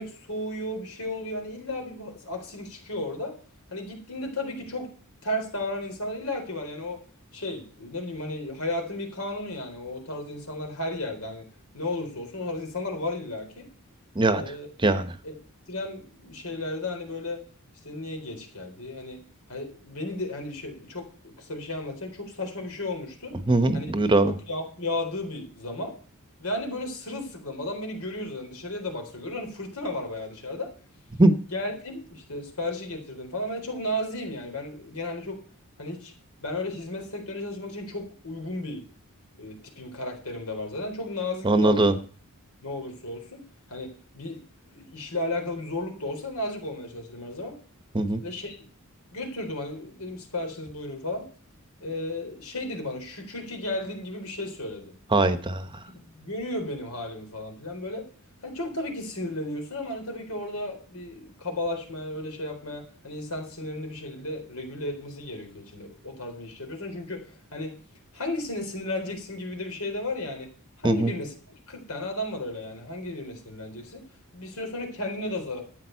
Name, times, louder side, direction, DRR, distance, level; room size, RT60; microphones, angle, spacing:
voice 1, 0.0-3.3 3.7-4.9 5.2-7.0 7.3-11.5 11.7-13.7 14.3-14.7 15.2-15.3 15.7-17.4 17.8-19.2 19.5-23.3 23.7-23.9 24.3-25.9 26.4-30.7 31.5-35.4 35.8-36.1 36.4-38.8 39.4-42.0 42.6-43.4 43.7-44.4 44.7-47.6 48.2-48.6 49.1-51.2 51.8-54.9 55.9-58.1 58.4-67.2 67.5-67.7 68.1-70.5 70.8-71.4 71.7-74.0 74.3-75.6, left 1 dB, 80° left, 4 dB, 3.9 m, -34 dB
voice 2, 14.8-15.2 23.5-24.3 31.2-31.4 41.4-42.0 47.9-48.2 55.1-55.7 70.8-71.1, right 2 dB, 20° right, 11 dB, 1.0 m, -21 dB
12.5 x 9.3 x 4.5 m, 0.41 s
head